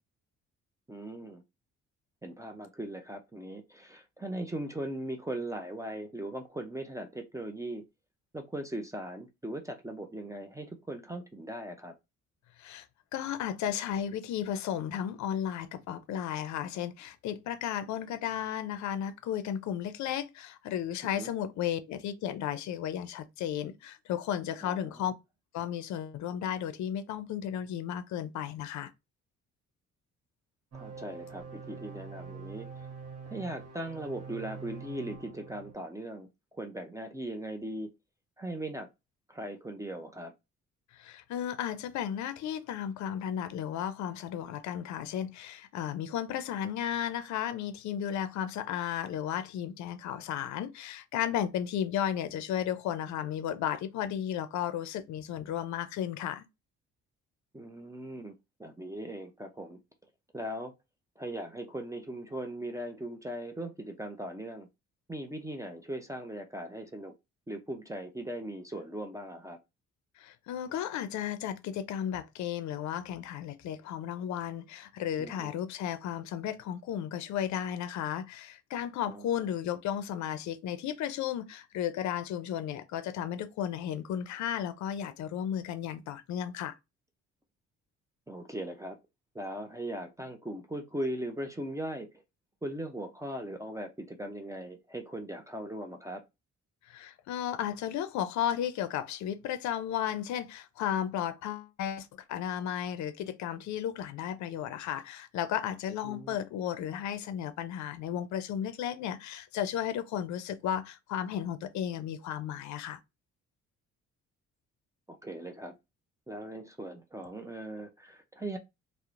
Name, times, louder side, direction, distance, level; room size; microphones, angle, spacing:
voice 1, 0.9-1.4 2.2-7.8 8.3-11.9 21.2-21.3 24.6-24.9 30.7-32.7 33.3-37.9 38.4-38.9 39.3-40.3 57.5-58.3 58.6-59.8 60.3-60.7 61.2-64.7 65.1-67.1 67.5-69.6 75.2-75.5 79.1-79.3 88.3-89.0 89.3-92.2 92.6-96.2 106.0-106.4 115.1-115.7 116.3-118.6, right 1 dB, 10° right, 0.4 m, -39 dB
voice 2, 13.1-25.1 25.5-28.9 40.9-56.5 70.2-86.8 96.8-113.0, left 10 dB, 70° left, 0.5 m, -34 dB
sound 1, 30.7-35.7, right 5 dB, 50° right, 1.1 m, -45 dB
2.9 x 2.0 x 2.4 m
cardioid pair, 90°, 30 cm